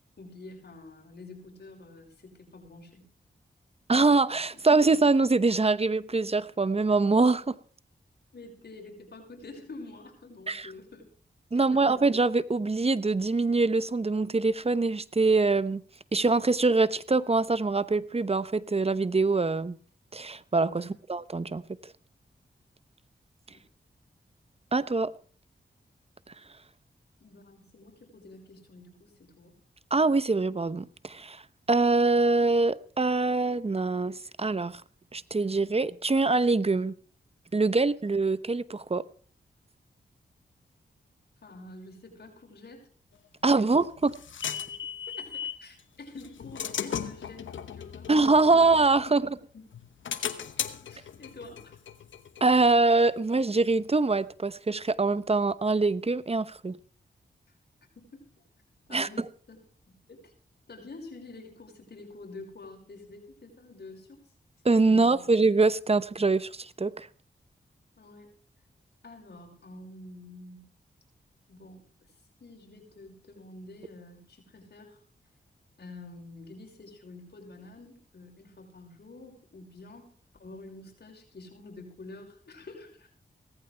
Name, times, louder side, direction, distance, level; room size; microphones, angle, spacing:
voice 1, 0.2-3.1 4.5-4.7 8.3-11.1 11.5-12.0 20.7-20.9 23.5-23.7 27.2-29.6 41.4-42.9 43.6-43.7 45.1-48.6 49.0-49.1 49.5-49.6 50.9-51.7 58.0-58.3 58.9-59.6 59.9-60.3 60.7-64.2 64.9-65.4 68.0-68.3 69.0-70.7 71.5-72.1 72.4-75.0 75.8-80.1 80.4-83.1, left 2 dB, 60° left, 5.8 m, -48 dB
voice 2, 3.9-7.6 10.5-10.7 11.5-15.8 16.1-19.8 20.1-21.9 24.7-25.1 29.9-31.4 31.7-34.8 35.1-36.9 37.5-39.0 43.4-44.1 48.1-49.2 52.4-56.8 58.9-59.2 64.6-67.1, right 3 dB, 30° right, 0.9 m, -24 dB
sound 1, 43.5-45.7 46.2-49.3 49.7-53.2, left 8 dB, 85° left, 1.0 m, -37 dB
18.0 x 14.5 x 3.4 m
cardioid pair, 45°, 19 cm